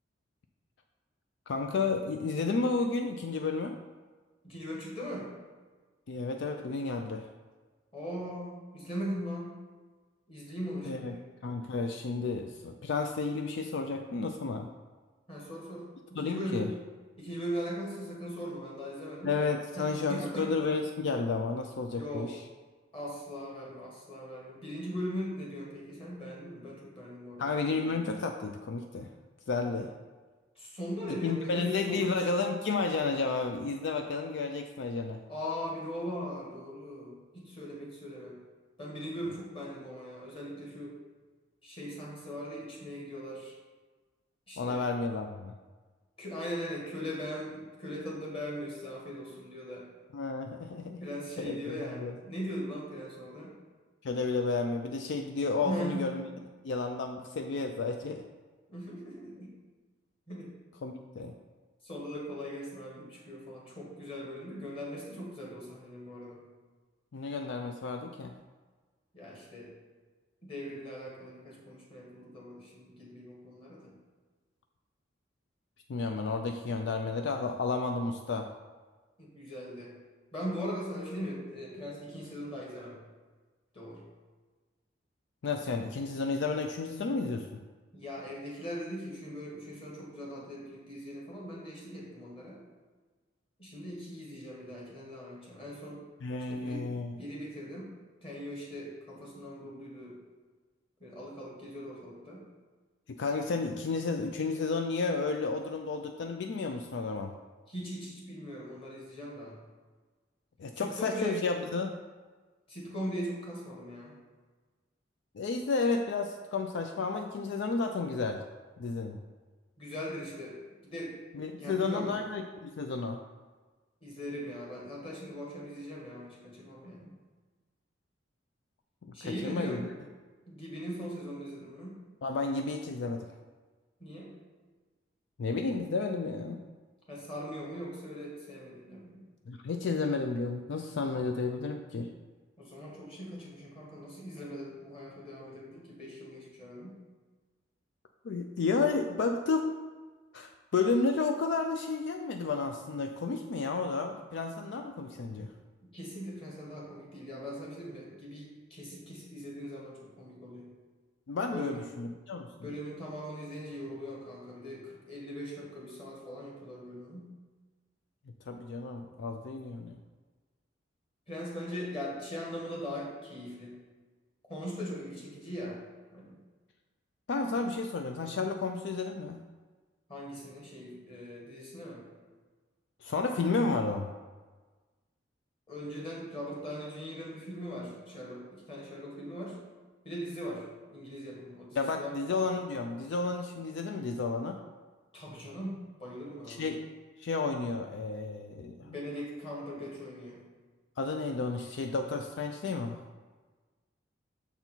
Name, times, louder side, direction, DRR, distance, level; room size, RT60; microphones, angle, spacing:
voice 1, 1.5-3.8 6.1-7.3 10.9-11.1 11.4-14.7 16.1-16.7 19.2-22.4 27.4-29.1 29.5-29.9 31.2-35.2 44.6-45.5 50.1-51.0 51.4-52.1 54.0-56.2 56.6-58.2 60.8-61.3 67.1-68.3 75.9-78.5 85.4-87.6 96.2-97.2 103.1-107.3 110.6-111.9 115.3-118.4 118.8-119.2 121.3-123.2 129.3-129.8 132.2-133.3 135.4-136.6 139.5-142.1 148.2-149.7 150.3-155.5 161.3-162.7 168.5-170.0 177.3-179.4 183.0-184.1 191.8-194.6 196.5-196.8 197.2-198.9 201.0-203.0, left 4 dB, 70° left, 5 dB, 0.4 m, -32 dB
voice 2, 4.4-5.3 7.9-9.6 10.3-11.3 15.3-16.7 17.2-19.3 19.8-20.5 21.9-22.3 22.9-27.5 30.6-32.3 35.3-38.4 38.8-41.0 41.6-43.5 44.5-44.9 46.2-49.9 51.0-53.6 55.6-56.1 58.7-59.6 60.3-60.6 61.8-66.4 69.1-69.7 70.4-73.9 79.2-79.9 80.3-83.0 83.7-84.0 87.9-92.6 93.6-96.0 96.5-97.9 98.2-100.2 101.0-102.5 107.7-109.6 110.7-111.4 112.7-114.2 119.8-120.6 120.8-121.1 121.6-122.2 124.0-127.1 129.1-129.8 130.5-132.0 134.0-134.3 137.1-139.2 142.6-147.0 155.8-160.7 161.5-161.8 162.6-167.3 171.3-173.7 174.5-175.8 176.1-176.4 177.6-177.7 180.1-182.1 185.7-189.6 190.1-190.6 190.9-192.3 195.1-196.6 198.8-200.4, equal, 30° left, -4 dB, 1.8 m, -40 dB
6.8 x 4.0 x 4.4 m, 1.3 s
head